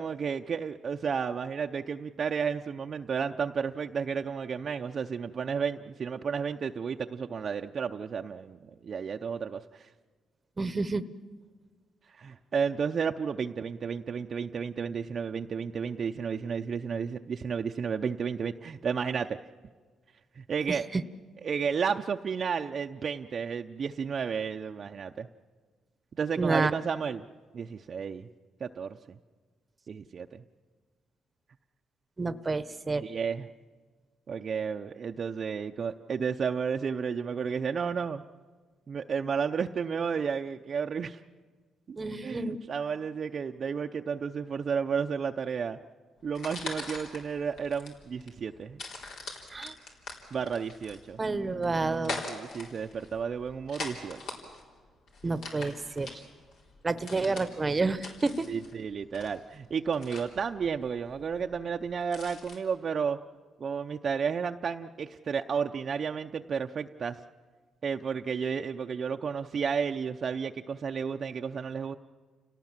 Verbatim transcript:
Como que, que, o sea, imagínate que mis tareas en su momento eran tan perfectas que era como que, men, o sea, si me pones veinte, si no me pones veinte, te voy y te acuso con la directora, porque, o sea, me- ya, ya esto es otra cosa. Entonces era puro veinte, veinte, veinte, veinte, veinte, veinte, veinte, diecinueve, veinte, veinte, veinte, diecinueve, diecinueve, diecinueve, diecinueve, diecinueve, veinte, veinte, veinte. Entonces, imagínate, es que en el lapso final es veinte, es diecinueve, imagínate. Entonces con él, Nah, con Samuel, dieciséis, catorce, diecisiete, no puede ser. diez. Porque entonces, co- entonces Samuel siempre, yo me acuerdo que decía, no, no, me- el malandro este me odia, que, qué horrible. Samuel decía que da igual que tanto se esforzara por hacer la tarea, lo máximo que iba a tener era, era un diecisiete barra dieciocho. Malvado. Si, si se despertaba de buen humor, dieciocho. No puede ser. La tiene guerra con ellos. Sí, sí, literal. Y conmigo también, porque yo me acuerdo que también la tenía agarrada conmigo, pero como mis tareas eran tan extraordinariamente perfectas, eh, porque yo, eh, porque yo lo conocía a él y yo sabía qué cosas le gustan y qué cosas no les gustan.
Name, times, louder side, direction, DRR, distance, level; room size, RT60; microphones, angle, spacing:
voice 1, 0.0-9.9 12.1-19.4 20.4-20.9 21.4-25.3 26.2-27.2 27.5-28.3 28.6-29.2 29.9-30.4 33.0-33.5 34.3-38.2 38.9-41.2 41.9-42.0 42.2-45.8 46.2-48.8 50.3-51.2 52.3-54.2 58.5-63.2 63.6-67.2 67.8-72.0, right 6 dB, 50° right, 4 dB, 0.6 m, -32 dB
voice 2, 10.6-11.0 20.7-21.0 26.4-26.7 32.2-33.0 42.0-42.6 49.5-49.8 51.2-52.2 55.2-56.2 56.8-58.5, right 3 dB, 25° right, 15 dB, 0.9 m, -29 dB
sound 1, 46.2-62.6, left 3 dB, 75° left, 4.0 m, -43 dB
28.5 x 18.0 x 7.4 m, 1.5 s
cardioid pair, 90°, 0 cm